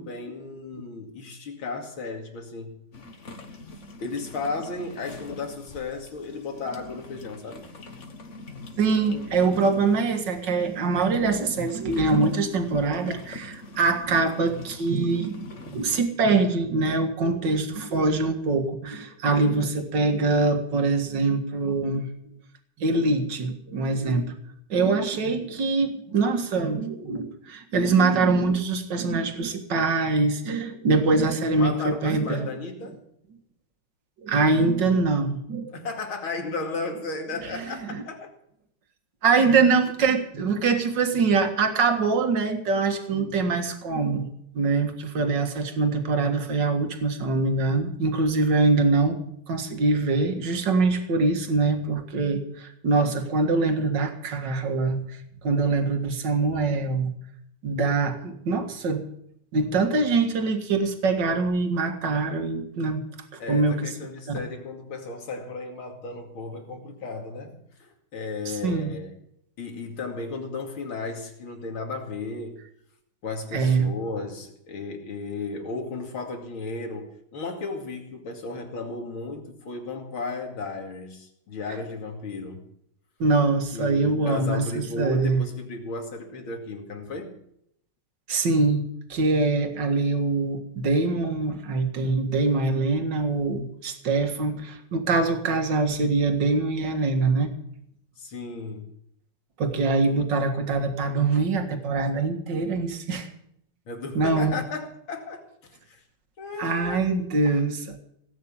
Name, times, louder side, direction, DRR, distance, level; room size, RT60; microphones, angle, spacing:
voice 1, 0.0-2.7 4.0-7.7 31.6-33.0 35.7-38.3 39.3-39.7 63.4-67.5 67.8-69.1 69.6-72.6 73.2-82.7 83.7-87.3 98.2-98.9 103.9-106.0 106.4-107.1 107.4-107.6, left 3 dB, 75° left, 3 dB, 3.3 m, -34 dB
sound 1, 2.9-16.0, left 3 dB, 40° left, 1.6 m, -44 dB
voice 2, 8.8-22.1 22.8-24.3 24.7-32.5 34.2-35.7 37.4-38.0 39.2-49.2 49.5-55.2 55.4-57.1 57.6-59.1 59.5-63.0 63.3-63.9 64.3-64.4 68.5-68.9 73.5-73.9 83.2-84.6 85.0-85.4 88.3-97.5 99.6-103.3 104.2-104.5 106.6-108.0, right 3 dB, 55° right, 6 dB, 2.3 m, -24 dB
17.5 x 9.5 x 7.3 m, 0.73 s
omnidirectional pair, 2.3 m